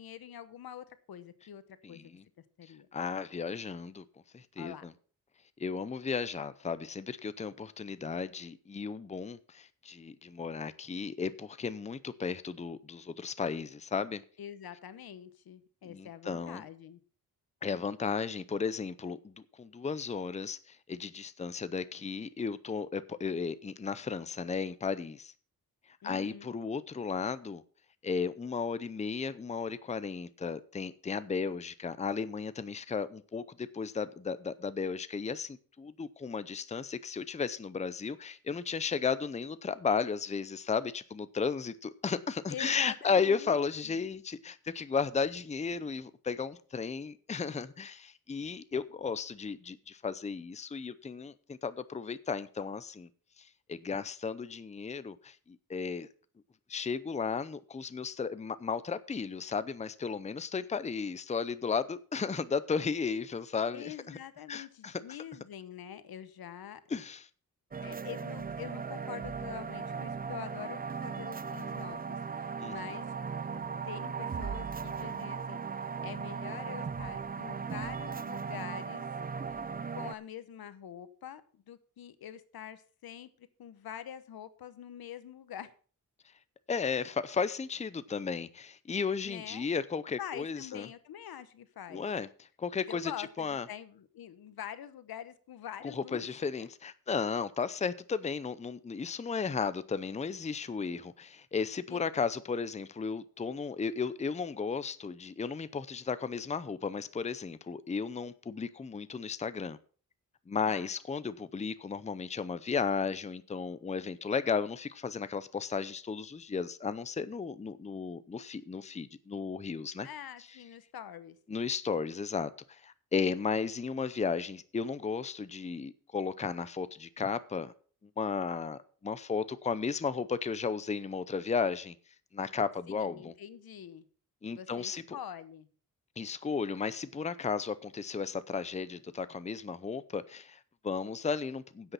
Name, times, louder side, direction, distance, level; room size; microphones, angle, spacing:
voice 1, 0.0-1.6 1.9-2.2 2.6-2.9 4.6-4.9 14.4-17.0 26.0-26.6 42.5-43.6 43.8-44.0 63.7-67.1 67.8-73.2 73.5-75.6 76.0-79.0 79.9-85.7 89.2-89.7 90.2-92.1 92.8-96.3 101.9-102.0 110.7-110.9 120.0-121.4 132.9-134.0 134.5-135.7, left 10 dB, 85° left, 1.0 m, -45 dB
voice 2, 1.8-2.2 2.6-4.0 4.3-4.9 5.6-14.2 15.9-16.6 17.6-25.3 26.0-27.6 28.0-53.1 53.4-56.1 56.7-63.9 64.5-65.0 66.9-67.3 72.6-73.0 79.5-79.6 86.7-90.9 91.9-92.3 92.6-93.1 93.4-93.7 95.8-109.8 110.5-120.1 121.5-127.7 128.2-131.9 132.3-133.3 134.4-135.0 136.2-141.9, left 5 dB, 20° left, 0.6 m, -34 dB
sound 1, 67.7-80.1, right 5 dB, 25° right, 0.5 m, -37 dB
10.0 x 8.1 x 5.6 m
wide cardioid pair, 125°, 35 cm